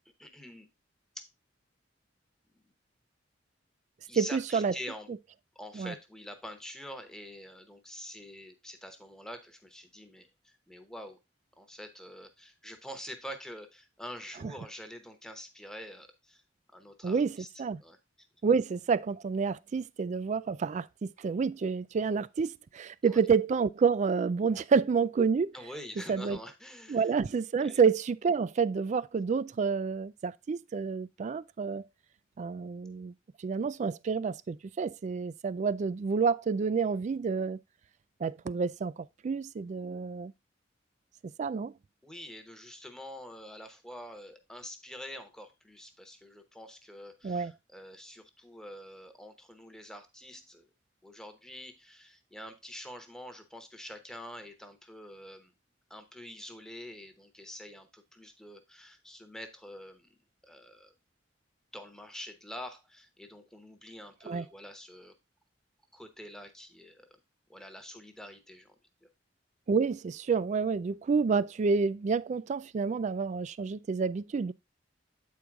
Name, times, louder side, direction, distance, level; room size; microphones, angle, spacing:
voice 1, 0.2-0.7 1.1-1.2 2.5-2.6 4.1-5.1 5.5-11.2 11.6-16.4 16.7-17.5 17.8-18.0 23.0-23.2 25.5-27.1 27.6-27.8 42.0-50.7 51.0-55.5 55.9-60.1 60.4-60.9 61.7-65.1 65.9-67.1 67.5-68.7 69.0-69.1, left 1 dB, 5° left, 0.9 m, -46 dB
voice 2, 4.2-4.7 5.8-5.9 17.0-17.8 18.4-25.5 26.1-26.4 26.9-31.9 32.4-33.1 33.4-37.6 38.2-40.3 41.4-41.7 47.2-47.5 64.3-64.5 69.7-74.5, right 5 dB, 40° right, 0.3 m, -29 dB
8.2 x 4.7 x 3.5 m
head